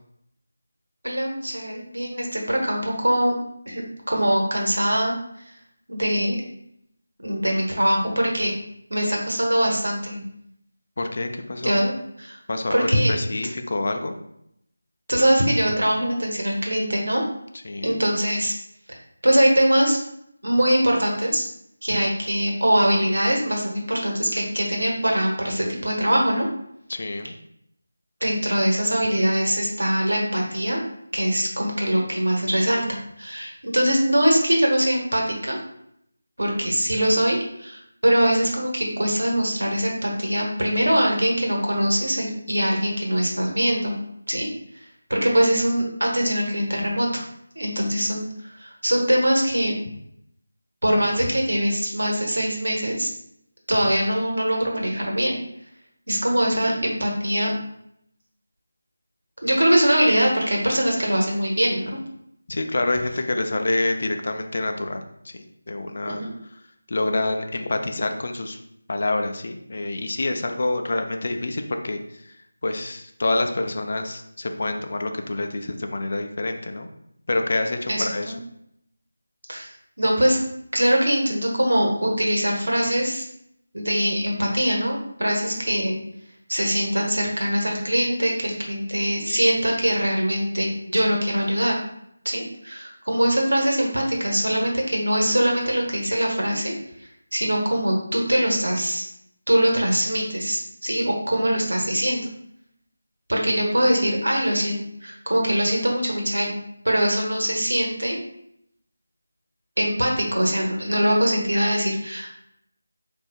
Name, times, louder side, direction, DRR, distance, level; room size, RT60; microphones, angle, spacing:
voice 1, 1.0-3.4 3.7-3.8 4.1-5.2 5.9-6.4 7.2-8.5 8.9-10.2 11.6-11.9 12.2-12.4 12.7-13.1 15.1-17.2 17.8-18.5 19.2-20.0 20.4-21.5 21.8-26.5 28.2-30.8 31.1-35.6 36.4-43.9 44.3-44.5 45.1-47.1 47.6-48.3 48.6-49.8 50.8-53.1 53.7-55.4 56.1-57.5 59.4-62.0 66.0-66.3 77.9-78.4 79.5-79.7 80.0-80.4 80.7-83.2 83.7-86.0 86.5-91.8 92.2-96.7 97.3-99.0 99.5-102.3 103.3-106.5 106.8-108.2 109.8-112.3, equal, 75° right, 0 dB, 1.2 m, -22 dB
voice 2, 11.0-11.8 12.5-14.2 17.6-18.0 26.9-27.3 62.5-66.2 66.9-68.6 68.9-72.3 72.6-76.9 77.3-78.3, left 2 dB, 50° left, 5 dB, 0.5 m, -27 dB
7.4 x 2.6 x 2.3 m, 0.74 s
figure-of-eight pair, 165°, 0 cm